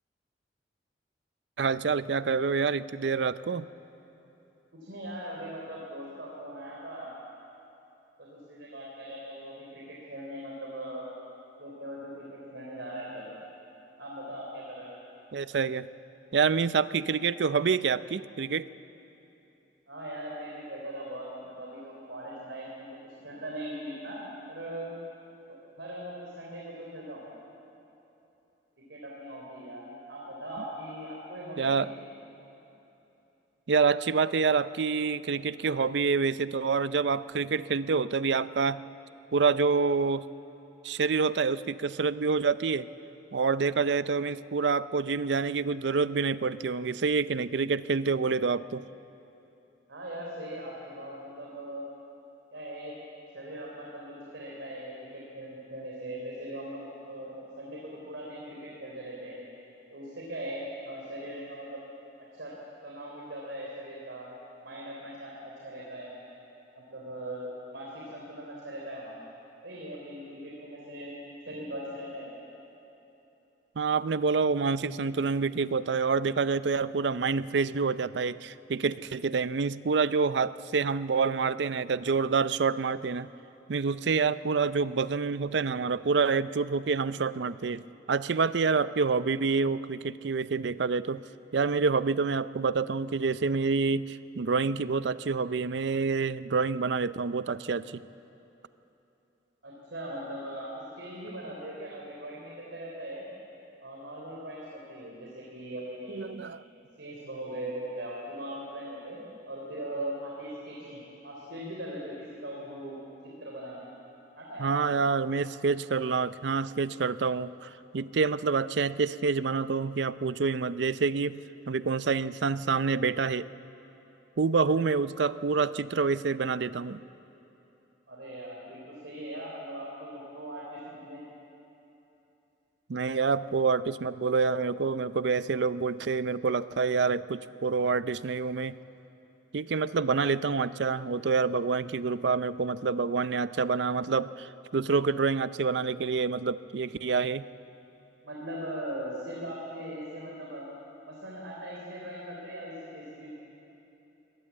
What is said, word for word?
हाल चाल क्या कर रहे हो यार इतनी देर रात को। कुछ नहीं यार, अभी मतलब दोस्त का फोन आया था। बस उसी से बात कर रहा था। वो अभी क्रिकेट खेलने मतलब अ, एक लेवल पे क्रिकेट खेलने जा रहा है कल। आप बताओ, आप क्या कर रहे हो? ऐसा है क्या? यार मीन्स आपकी क्रिकेट की हॉबी है क्या, आपकी क्रिकेट? हाँ यार, मैं भी खेलता था बहुत। मतलब अभी तो कॉलेज लाइफ में तो कुछ खेलता नहीं हूँ इतना, पर अ, हर संडे को तो खेलता हूँ। क्रिकेट अपनी हॉबी है यार। आप बताओ, आपकी आप कोई हॉबी नहीं है यार, क्या? यार अच्छी बात है यार, आपकी क्रिकेट की हॉबी है वैसे तो। और जब आप क्रिकेट खेलते हो तभी आपका पूरा जो शरीर होता है उसकी कसरत भी हो जाती है। और देखा जाए तो मीन्स पूरा आपको जिम जाने की कुछ जरूरत भी नहीं पड़ती होगी। सही है कि नहीं, क्रिकेट खेलते हो बोले तो आप तो। हाँ यार, सही है आपकी बात। मतलब अ, क्या है, शरीर अपना तंदुरुस्त रहता है क्रिकेट खेल खेलने से। जैसे हम मतलब संडे को तो पूरा दिन क्रिकेट खेलते रहते हैं, तो उससे क्या है, अ, शरीर जो मतलब अच्छा तनाव मिट जाता है शरीर का। माइंड अपना अच्छा अच्छा रहता है। मतलब अ, मानसिक संतुलन अच्छा रहता है हमारा। सही है, अभी क्रिकेट खेलने से शरीर तो अच्छा रहता है। हाँ, आपने बोला वो मानसिक संतुलन भी ठीक होता है। और देखा जाए तो यार पूरा माइंड फ्रेश भी हो जाता है क्रिकेट खेलते टाइम। मीन्स पूरा जो हाथ से हम बॉल मारते हैं ना, ऐसा जोरदार शॉट मारते हैं ना, मीन्स उससे यार पूरा जो वजन होता है ना हमारा, पूरा एकजुट होके हम शॉट मारते हैं। अच्छी बात है यार, आपकी हॉबी भी है वो क्रिकेट की वैसे देखा जाए तो। यार मेरी हॉबी तो मैं आपको बताता हूँ कि जैसे मेरी ड्राइंग की बहुत अच्छी हॉबी है। मैं ड्राइंग बना लेता हूँ बहुत अच्छी अच्छी। अच्छा, मतलब आप स्केच भी बनाते हो क्या? मैं ड्राइंग में तो क्या रहता है, नॉर्मल ड्राइंग्स होती है, जैसे कि अपनी सीन्स हो गए तो क्या वो तो नॉर्मल ड्राइंग होते हैं। और फिर अ, आती है स्केचिंग। आप स्केच भी कर लेते हो किसी का हूबहू चित्र बनाना? आता है हाँ आपको? यार, मैं स्केच कर ला हाँ स्केच करता हूँ। इतने मतलब अच्छे अच्छे स्केच बनाता हूँ कि आप पूछो ही मत। जैसे कि अभी कौन सा इंसान सामने बैठा है, हूबहू मैं उसका पूरा चित्र वैसे बना देता हूँ। अरे यार, फिर तो सही है यार। मतलब आप तो प्रो आर्टिस्ट निकले। नहीं यार, प्रो आर्टिस्ट मत बोलो यार मेरे को। मेरे को भी ऐसे लोग बोलते हैं, मेरे को लगता है यार कुछ प्रो आर्टिस्ट नहीं हूँ मैं। ठीक है, मतलब बना लेता हूँ अच्छा। वो तो यार भगवान की कृपा, मेरे को मतलब भगवान ने अच्छा बना मतलब दूसरों के ड्राइंग अच्छे बनाने के लिए मतलब ये किया है। मतलब अ, सिर्फ आपके ऐसे मतलब अ, पसंद आता है इसलिए ड्राइंग करते हैं, या वैसे वैसे भी?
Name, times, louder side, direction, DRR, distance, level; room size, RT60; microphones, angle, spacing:
voice 1, 1.6-3.7 15.3-15.9 16.3-18.7 31.6-31.9 33.7-38.8 39.3-40.3 40.8-42.9 43.3-48.9 73.8-83.3 83.7-91.2 91.5-98.0 106.1-106.6 114.6-123.5 124.4-127.0 132.9-138.8 139.5-147.5, right 5 dB, 70° right, 16 dB, 0.5 m, -27 dB
voice 2, 4.7-7.1 8.2-11.1 11.6-13.3 14.0-14.9 19.9-24.2 24.5-24.9 25.5-27.2 28.9-31.8 49.9-51.8 52.5-53.0 53.3-59.4 59.9-61.8 62.3-62.5 62.8-64.3 64.6-66.2 66.7-69.2 69.6-71.1 71.5-72.4 99.6-100.7 101.0-103.3 103.8-106.3 107.0-113.8 114.4-114.7 128.1-131.2 148.2-150.7 151.1-153.3, right 1 dB, 90° right, -3 dB, 3.5 m, -40 dB
23.5 x 17.5 x 8.4 m, 3.0 s
head